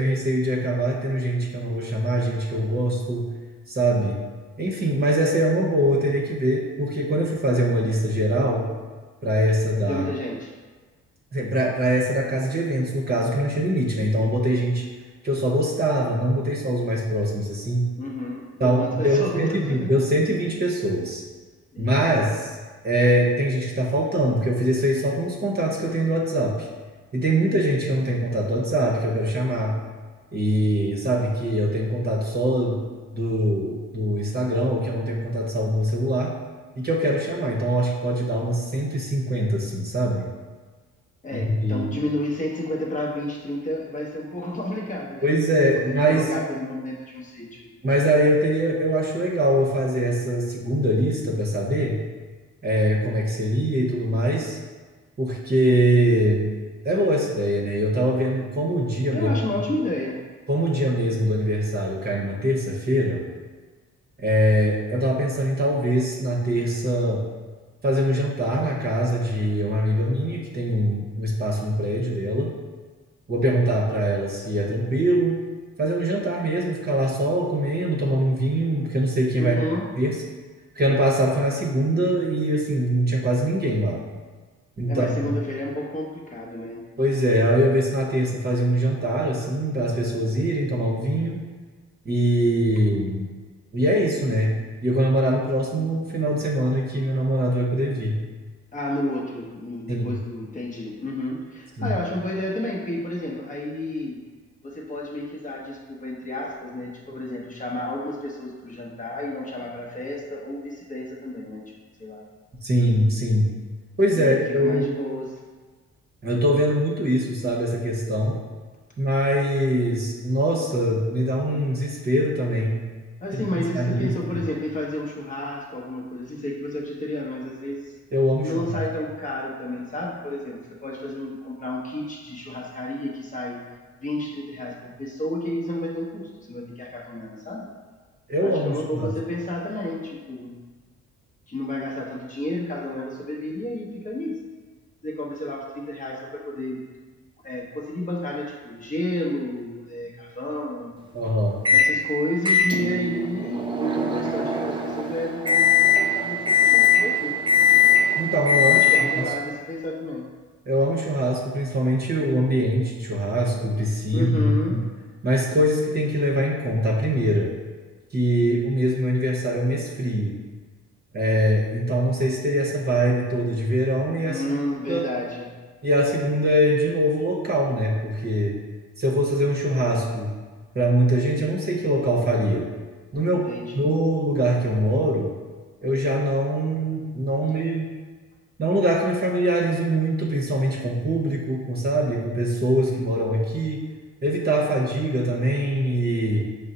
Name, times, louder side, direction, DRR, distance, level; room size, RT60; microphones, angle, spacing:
voice 1, 0.0-3.3 3.7-4.2 4.6-8.7 9.2-10.0 11.3-14.8 15.2-17.9 18.6-21.2 21.8-22.6 22.8-26.7 27.1-29.7 30.3-32.8 33.1-36.3 36.8-40.3 41.3-41.9 45.2-46.3 47.8-52.0 52.6-54.6 55.2-56.5 56.8-59.3 60.5-63.2 64.2-67.2 67.8-72.5 73.3-75.4 75.8-79.6 80.0-80.2 80.8-84.0 84.8-85.3 87.0-91.4 92.0-93.3 93.7-94.5 94.8-98.2 99.9-100.2 101.8-101.9 112.6-113.5 114.0-114.8 116.2-118.4 119.0-122.8 123.3-123.4 123.7-124.4 128.1-128.8 138.3-139.1 151.1-151.6 158.2-158.8 159.1-159.2 160.7-164.8 165.2-167.5 168.1-170.3 171.1-174.4 174.9-175.1 175.8-178.6 179.0-180.3 180.7-182.7 183.1-183.4 183.7-185.3 185.8-187.9 188.6-193.8 194.2-196.4, equal, 35° right, -1 dB, 0.8 m, -23 dB
voice 2, 9.8-10.5 18.0-20.0 21.7-22.3 41.2-45.3 45.9-47.7 59.1-60.3 79.4-79.9 84.9-86.8 98.7-104.2 104.6-112.3 114.1-115.5 123.2-127.9 128.4-133.7 134.0-137.7 138.4-140.6 141.5-144.5 145.0-146.8 147.4-150.9 151.7-157.5 158.6-160.3 164.1-164.8 174.3-175.6 183.3-183.9, left 1 dB, 25° left, -2 dB, 0.8 m, -31 dB
Microwave oven, 151.7-151.9 152.5-159.3, left 6 dB, 15° right, 0.4 m, -20 dB
5.5 x 2.1 x 3.8 m, 1.4 s
cardioid pair, 90°, 30 cm